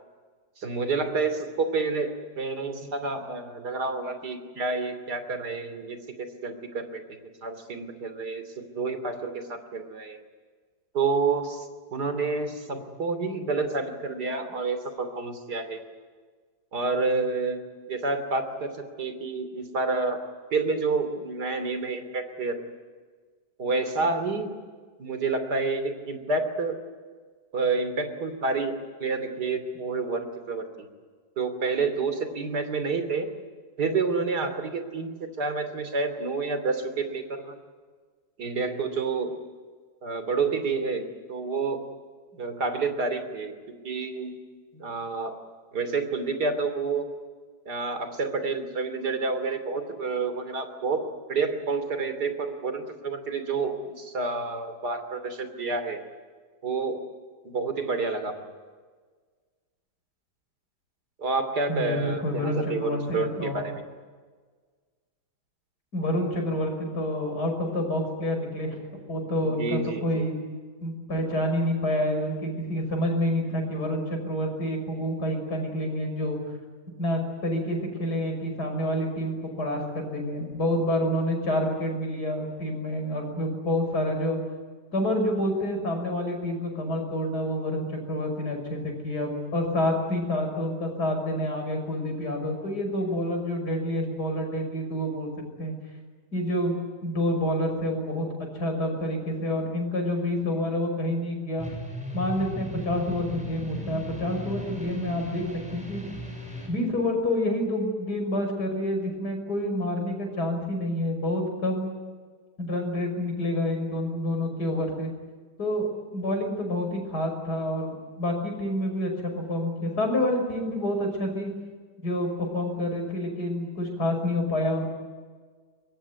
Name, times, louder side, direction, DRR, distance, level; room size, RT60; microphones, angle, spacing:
voice 1, 0.6-2.1 2.4-7.0 7.4-10.2 10.9-15.8 16.7-17.6 17.9-20.2 20.5-22.6 23.6-24.5 25.0-26.8 27.5-30.9 31.4-33.3 33.8-35.1 35.4-37.6 38.4-39.3 40.0-41.0 41.3-41.8 42.3-43.5 43.8-44.4 44.7-45.4 45.7-47.1 47.6-51.0 51.3-56.0 56.6-57.0 57.4-58.4 61.2-63.8 69.4-70.3, right 4 dB, 75° right, 9 dB, 3.5 m, -29 dB
voice 2, 61.7-63.6 65.9-68.8 69.1-70.4 70.8-76.4 77.0-84.4 84.9-95.3 95.6-95.7 96.3-98.3 98.5-101.7 102.1-106.0 106.7-111.9 112.6-115.1 115.6-121.5 122.0-124.9, left 1 dB, 70° left, 3 dB, 6.4 m, -28 dB
sound 1, 101.6-106.7, equal, 5° right, 6.7 m, -36 dB
24.5 x 21.5 x 9.6 m, 1.5 s
omnidirectional pair, 1.7 m